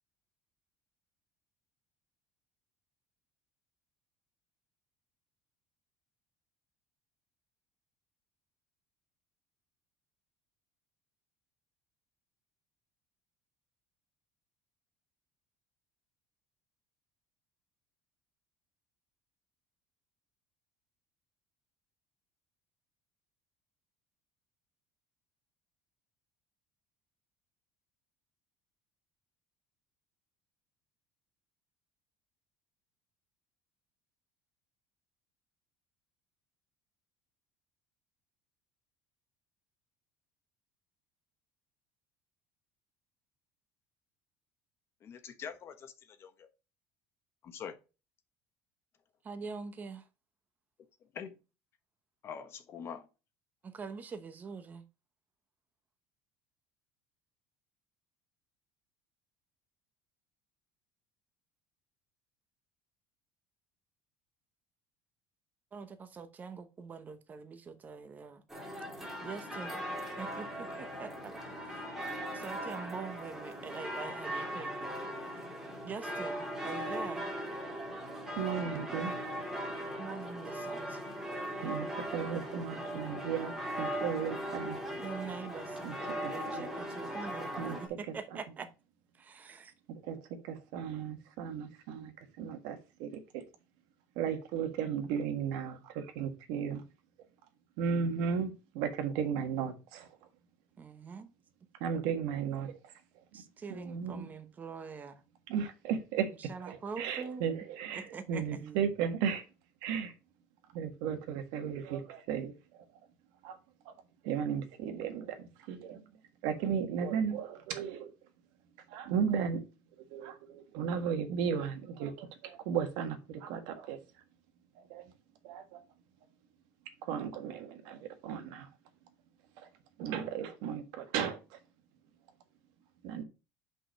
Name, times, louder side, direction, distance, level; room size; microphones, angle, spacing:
voice 1, 45.0-45.9 46.2-46.5 47.4-47.7 51.1-51.4 52.2-53.1, left 7 dB, 35° left, 1.1 m, -44 dB
voice 2, 49.2-50.1 53.6-54.8 65.7-68.4 69.2-69.8 70.2-71.3 72.3-75.0 75.8-77.3 80.0-81.1 85.0-86.0 86.3-88.7 89.1-89.7 100.8-101.3 103.3-105.2 106.4-107.4 107.9-108.8, right 5 dB, 25° right, 0.9 m, -44 dB
sound 1, 68.5-87.9, equal, 5° right, 2.1 m, -39 dB
voice 3, 78.4-79.1 81.6-81.9 82.1-84.8 85.8-85.9 86.2-86.7 87.6-87.8 89.9-93.4 94.1-96.8 97.8-100.1 101.8-102.9 103.3-103.4 103.7-104.3 105.5-106.3 106.7-109.4 109.8-110.1 110.7-112.8 113.4-113.6 113.8-113.9 114.2-116.1 116.4-118.1 118.9-119.6 120.0-124.0 124.7-125.1 125.4-125.8 127.0-128.7 129.6-129.7 130.0-131.6 133.0-133.2, right 7 dB, 75° right, 1.6 m, -35 dB
5.5 x 5.4 x 5.2 m
cardioid pair, 155°, 7 cm